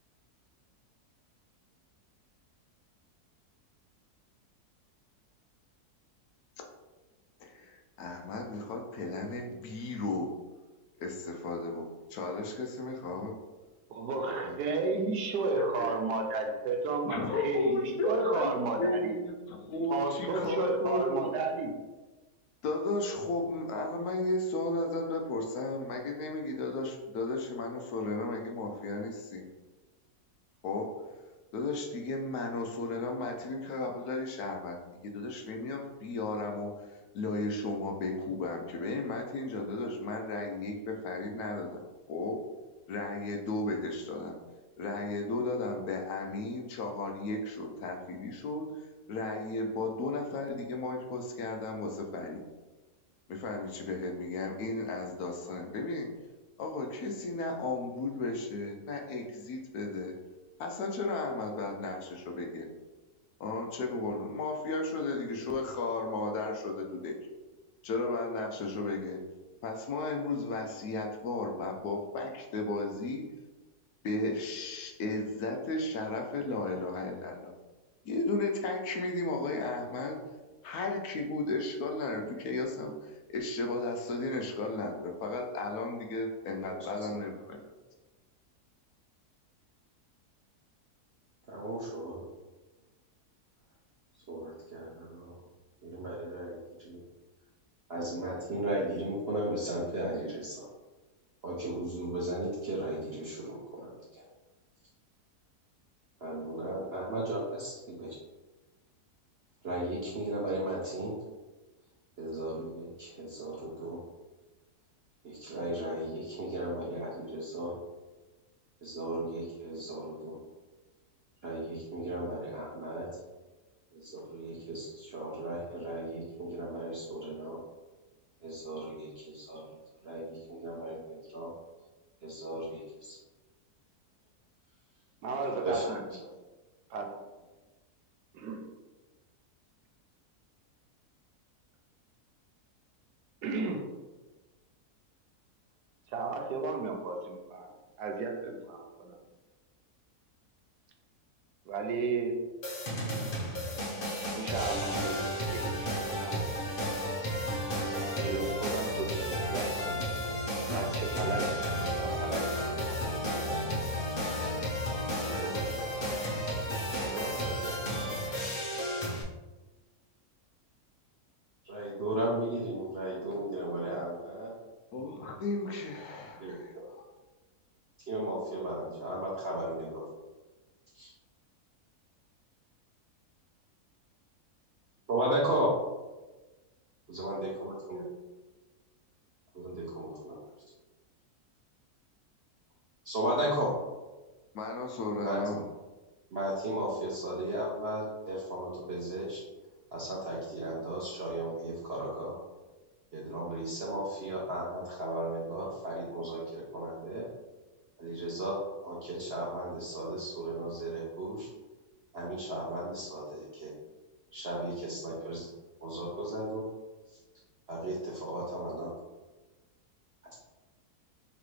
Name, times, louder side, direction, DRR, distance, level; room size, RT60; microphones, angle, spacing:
voice 1, 7.4-10.3 11.0-13.3 14.4-14.6 15.6-16.0 17.0-21.4 22.6-29.4 30.6-30.9 31.5-42.4 42.9-44.4 44.8-48.7 49.1-52.4 53.3-56.1 56.6-60.1 60.6-62.7 63.4-67.1 67.8-69.2 69.6-73.3 74.0-77.5 78.0-80.2 80.6-87.6 174.9-177.1 194.5-195.6, left 2 dB, 75° left, 3 dB, 1.1 m, -34 dB
voice 2, 13.9-19.1 19.9-21.7 135.2-136.3 136.9-137.2 138.3-138.6 143.4-143.8 146.1-147.7 148.0-149.2 151.7-152.3 154.3-155.2 155.5-156.4 158.2-160.0 160.7-163.9 165.2-166.0 167.0-167.8, right 4 dB, 85° right, 3 dB, 1.3 m, -34 dB
voice 3, 86.6-87.2 91.5-92.3 94.3-95.4 95.8-96.6 96.8-97.0 97.9-100.7 101.4-104.2 106.2-108.2 109.6-111.1 112.2-114.0 115.2-117.7 118.8-120.4 121.4-123.1 123.9-127.6 128.4-131.5 132.2-133.2 135.6-135.9 171.6-174.7 176.4-176.6 178.1-180.1 180.9-181.1 185.1-185.7 187.1-188.0 189.5-190.4 193.0-193.7 195.2-195.4 196.3-199.4 199.9-202.4 203.1-207.3 208.0-208.6 208.8-211.5 212.1-213.7 214.3-215.5 215.8-216.6 217.1-217.2 217.7-218.9 220.2-220.3, right 1 dB, 55° right, -5 dB, 0.8 m, -35 dB
sound 1, 152.6-169.2, equal, 40° left, 0.9 m, -33 dB
4.0 x 3.3 x 3.1 m, 1.2 s
omnidirectional pair, 1.7 m